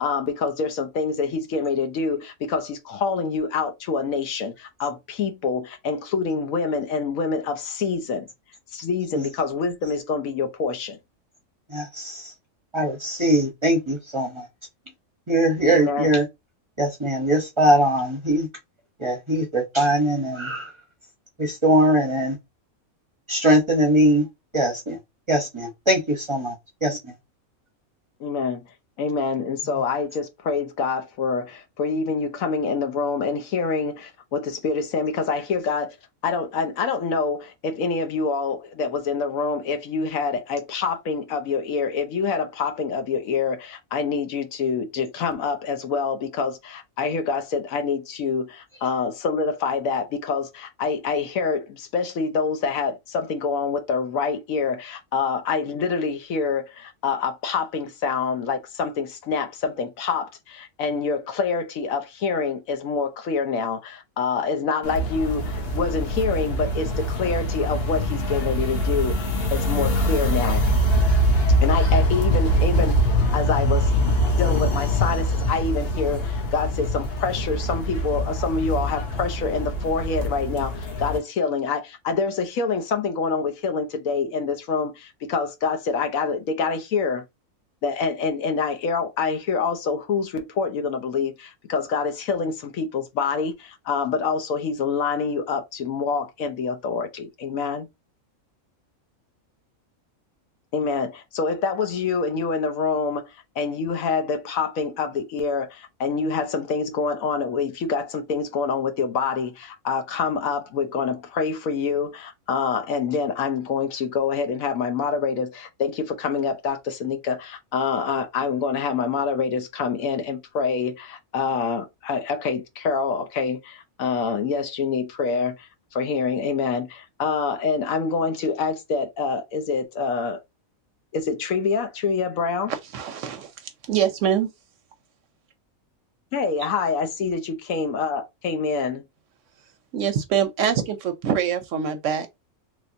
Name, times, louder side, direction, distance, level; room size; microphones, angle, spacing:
voice 1, 0.0-8.3 8.7-11.0 15.7-16.1 28.2-28.7 29.0-36.0 36.2-70.6 71.6-73.9 74.3-87.2 87.8-97.9 100.7-130.4 131.1-132.7 136.3-139.0, left 5 dB, 75° left, 1.1 m, -26 dB
voice 2, 11.7-12.3 12.7-14.5 15.3-16.2 16.8-18.5 19.0-20.7 21.4-22.4 23.3-24.3 24.5-25.0 25.3-26.5 26.8-27.1, right 1 dB, 30° right, 0.6 m, -21 dB
sound 1, 64.8-81.2, equal, 50° left, 0.9 m, -23 dB
voice 3, 132.7-133.5 133.9-134.5 139.9-142.3, right 8 dB, 70° right, 0.8 m, -24 dB
3.3 x 2.9 x 2.5 m
omnidirectional pair, 1.5 m